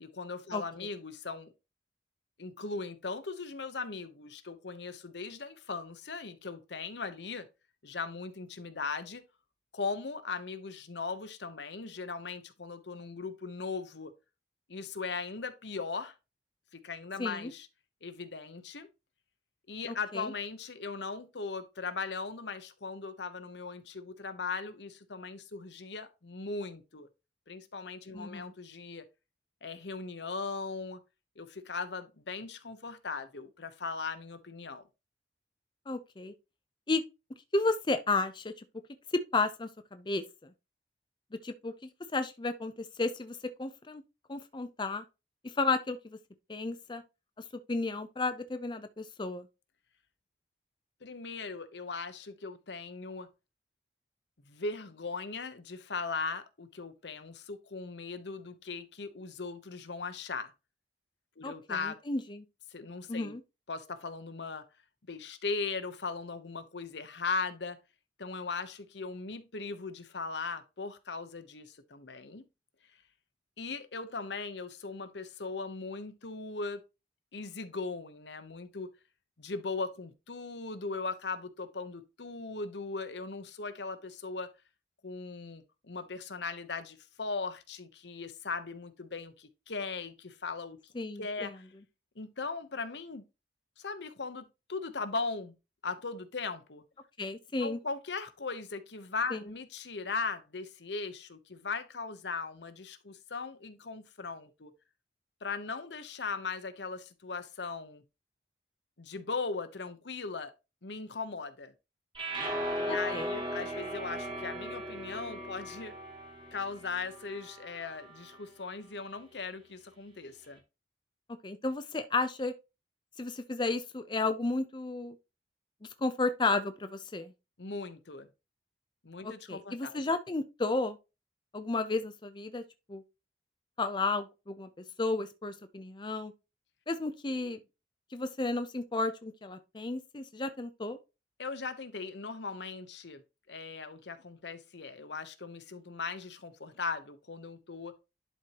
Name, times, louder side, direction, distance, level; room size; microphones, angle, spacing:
voice 1, 0.0-1.5 2.4-7.5 7.8-9.2 9.7-14.1 14.7-16.2 16.7-17.7 18.0-18.9 19.7-27.1 27.5-29.0 29.6-31.0 31.4-34.8 51.0-53.3 54.5-60.5 61.4-62.0 62.7-63.4 63.7-64.7 65.1-67.8 68.2-72.5 73.6-76.8 77.3-78.9 79.4-84.5 85.0-90.8 91.2-91.6 92.2-93.2 93.8-95.5 95.8-96.8 97.6-104.7 105.4-108.0 109.0-110.5 110.8-111.7 112.8-115.9 116.5-120.6 127.6-128.3 129.0-130.0 141.4-143.2 143.5-148.0, left 4 dB, 75° left, 1.0 m, -38 dB
voice 2, 17.2-17.5 20.1-20.3 28.1-28.5 35.9-36.3 36.9-37.0 37.5-38.6 39.3-40.5 41.4-41.7 42.1-44.0 44.3-45.0 45.4-46.2 46.5-47.0 47.7-49.5 61.4-62.4 63.1-63.4 91.0-91.5 97.2-97.8 99.3-99.5 112.9-113.3 121.4-122.5 123.2-125.2 126.0-127.3 129.2-131.0 131.5-132.6 132.9-133.0 133.8-134.7 135.0-136.3 136.9-137.6 138.1-141.0, left 3 dB, 25° left, 0.6 m, -33 dB
sound 1, 112.1-118.4, equal, 30° right, 2.2 m, -38 dB
11.0 x 4.4 x 2.9 m
head